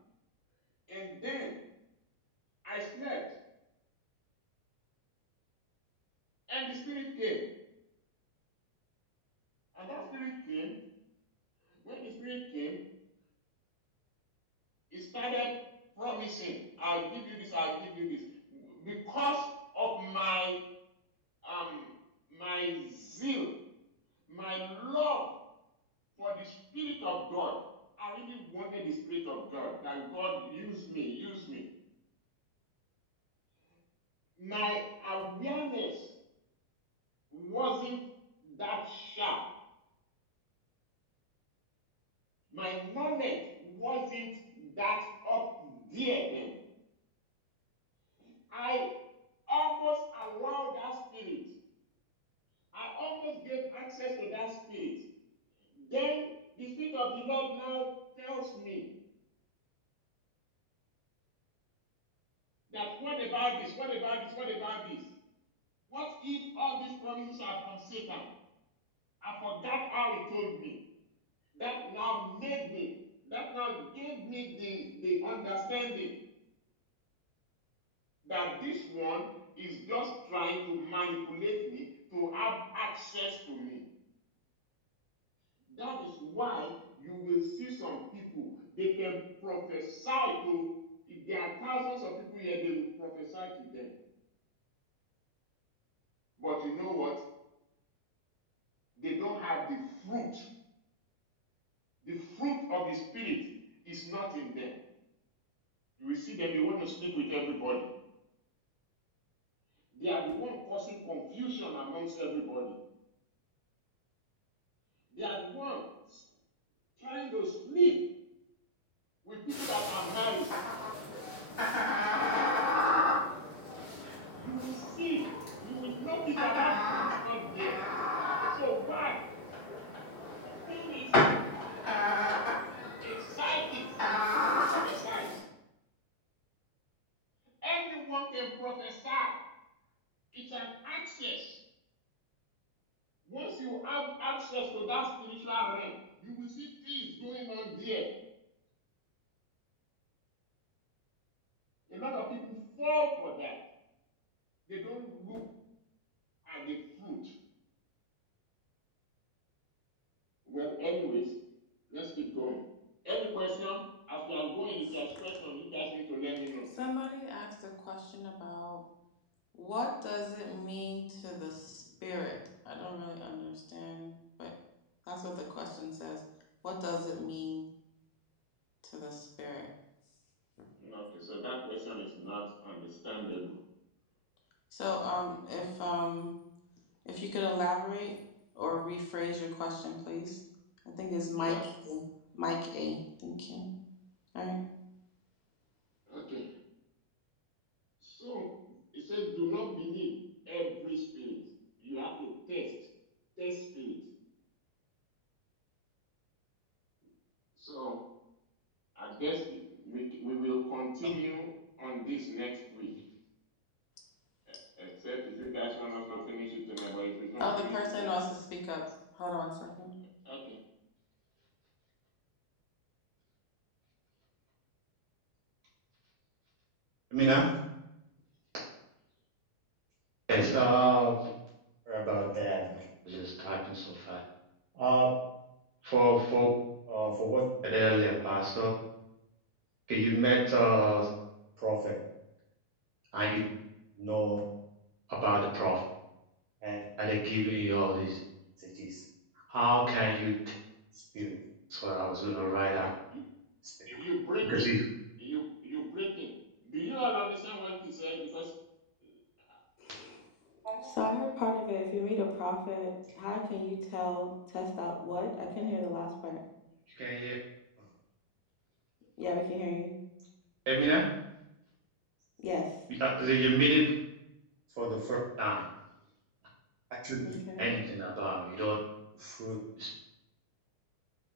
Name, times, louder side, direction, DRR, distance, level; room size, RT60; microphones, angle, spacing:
voice 1, 0.9-1.5 2.6-3.2 6.5-7.4 9.7-10.7 11.8-12.8 14.9-15.5 15.9-18.2 18.5-19.5 19.7-20.6 21.4-21.9 22.3-23.5 24.3-25.3 26.2-27.5 28.0-31.6 34.4-36.1 37.3-38.0 38.4-39.4 42.5-46.5 48.5-48.9 49.5-51.4 52.7-54.9 55.7-57.9 58.2-58.8 62.7-65.0 65.9-68.2 69.2-70.7 71.5-72.9 73.2-76.1 78.2-79.2 79.6-81.8 82.1-83.8 85.7-88.4 88.7-90.7 91.1-93.9 96.4-97.1 98.9-100.5 102.0-103.4 103.8-104.7 106.0-107.9 109.9-112.7 115.1-116.2 117.0-118.0 119.2-120.5 124.2-125.2 125.6-127.8 128.5-129.2 130.3-131.1 133.0-133.8 134.6-135.4 137.6-139.3 140.3-141.6 143.3-145.9 146.2-148.1 151.9-153.6 154.7-155.4 156.4-157.3 160.4-161.3 161.9-162.6 163.0-163.8 164.1-166.7 180.8-183.6 191.4-191.6 196.1-196.5 198.0-200.2 200.4-201.4 201.8-202.7 203.4-203.9 207.6-208.0 208.9-209.6 209.8-211.5 211.8-212.9 214.5-218.1 220.2-220.5 253.1-253.2 254.0-254.7 255.2-256.3 256.6-258.5 259.5-259.6 278.2-278.3, equal, 55° right, -11 dB, 0.5 m, -36 dB
sound 1, 119.5-135.4, left 2 dB, 40° left, 1.3 m, -33 dB
voice 2, 166.8-168.8 169.6-172.4 172.7-174.1 174.4-174.5 175.1-176.2 176.6-177.7 178.9-179.7 184.7-186.3 187.1-188.2 188.5-190.4 190.9-192.0 192.3-193.7 194.3-194.6 217.4-220.0 259.8-260.2 260.8-266.4 269.2-270.0 272.4-272.8 277.2-277.6, left 3 dB, 75° left, 1 dB, 1.6 m, -36 dB
voice 3, 227.1-227.4 230.3-231.3 231.9-232.8 233.1-234.2 234.8-235.1 235.8-236.5 236.9-238.7 239.9-241.1 241.6-242.0 243.1-243.4 244.0-244.4 245.1-245.8 246.6-248.2 248.7-249.0 249.5-250.3 251.1-251.4 251.7-252.9 253.9-254.0 254.5-254.8 260.6-260.9 265.5-265.7 267.0-267.3 270.7-271.1 273.0-273.9 274.8-275.6 277.0-278.8 279.2-279.9, right 1 dB, 75° right, -5 dB, 1.6 m, -29 dB
3.9 x 3.5 x 2.3 m, 0.83 s
omnidirectional pair, 3.3 m